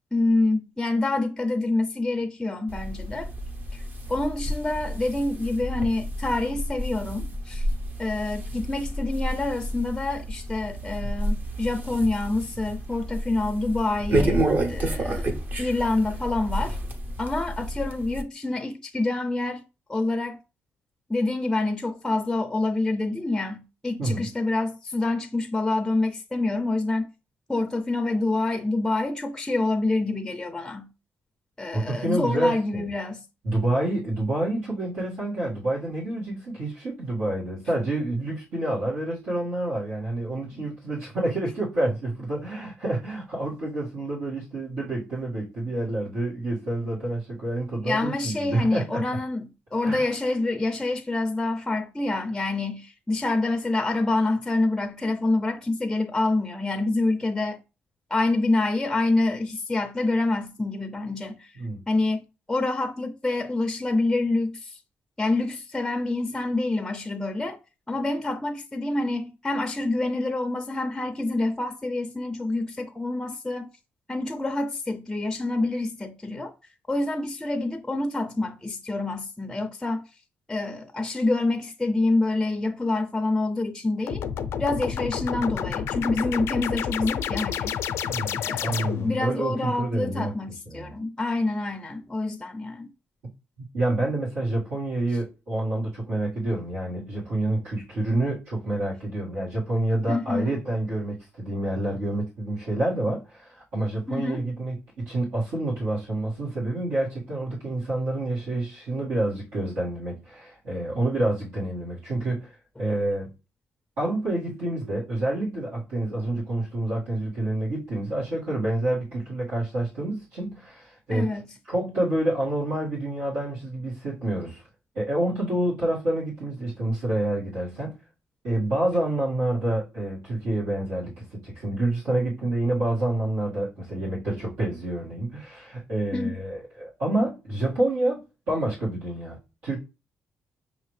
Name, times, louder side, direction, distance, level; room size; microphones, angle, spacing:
voice 1, 0.1-3.3 3.7-3.8 4.1-7.7 8.0-15.3 15.6-16.8 17.2-19.6 19.9-20.4 21.1-27.1 27.5-30.9 31.6-33.2 47.8-57.6 58.1-61.5 61.9-64.8 65.2-67.6 67.9-73.7 74.1-76.5 76.9-80.1 80.5-84.3 84.6-87.8 88.4-92.9 100.1-100.6 104.1-104.5 121.1-121.5 136.1-136.3, left 2 dB, 10° left, 0.4 m, -27 dB
sound 1, 2.7-18.2, right 1 dB, 40° right, 0.8 m, -30 dB
voice 2, 31.7-32.8 33.4-49.0 49.8-50.1 61.6-61.8 88.1-90.3 90.7-90.9 93.7-113.3 114.0-121.3 121.7-124.6 124.9-128.0 128.4-138.2 138.5-139.8, right 1 dB, 85° right, 1.8 m, -28 dB
sound 2, 84.1-89.3, left 8 dB, 80° left, 0.4 m, -29 dB
5.9 x 2.8 x 3.2 m
cardioid pair, 130°, 5 cm